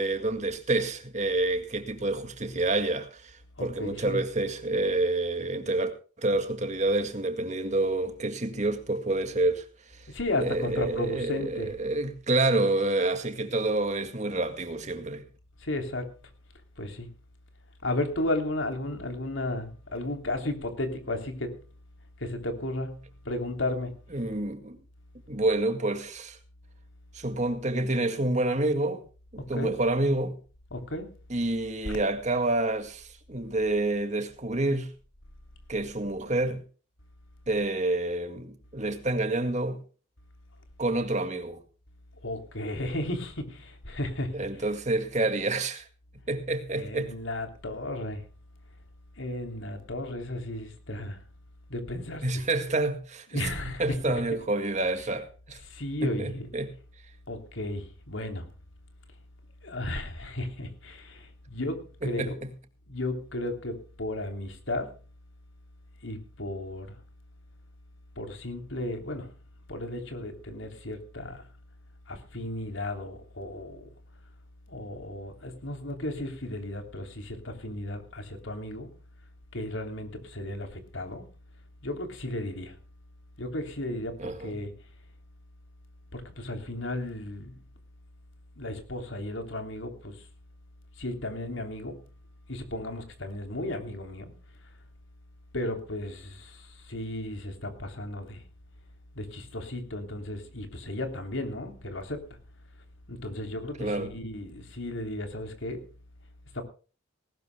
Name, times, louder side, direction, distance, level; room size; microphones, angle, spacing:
voice 1, 0.0-5.9 6.2-9.6 10.4-15.2 24.1-24.8 25.3-26.4 27.1-29.0 29.3-30.4 31.3-34.9 35.7-36.6 37.5-39.8 40.8-41.6 44.3-45.9 46.3-47.1 52.2-53.5 53.8-55.6 56.0-56.7 62.0-62.5 84.2-84.6 103.8-104.1, right 2 dB, 35° right, 1.9 m, -28 dB
voice 2, 3.6-4.2 10.1-11.7 15.6-16.1 16.8-17.1 17.8-21.6 22.2-23.9 29.4-29.7 30.7-31.1 42.2-44.6 46.7-48.2 49.2-51.2 51.7-52.3 53.3-54.2 55.7-56.5 57.3-58.5 59.6-62.4 62.9-64.9 66.0-66.9 68.2-69.3 69.7-71.4 72.1-73.9 74.7-78.9 79.5-81.2 81.8-82.7 83.4-84.7 86.1-87.6 88.6-90.2 91.0-92.0 92.5-94.3 95.5-98.4 99.1-102.2 103.1-105.8 106.5-106.6, left 1 dB, 75° left, 3.2 m, -34 dB
19.0 x 18.5 x 2.2 m
head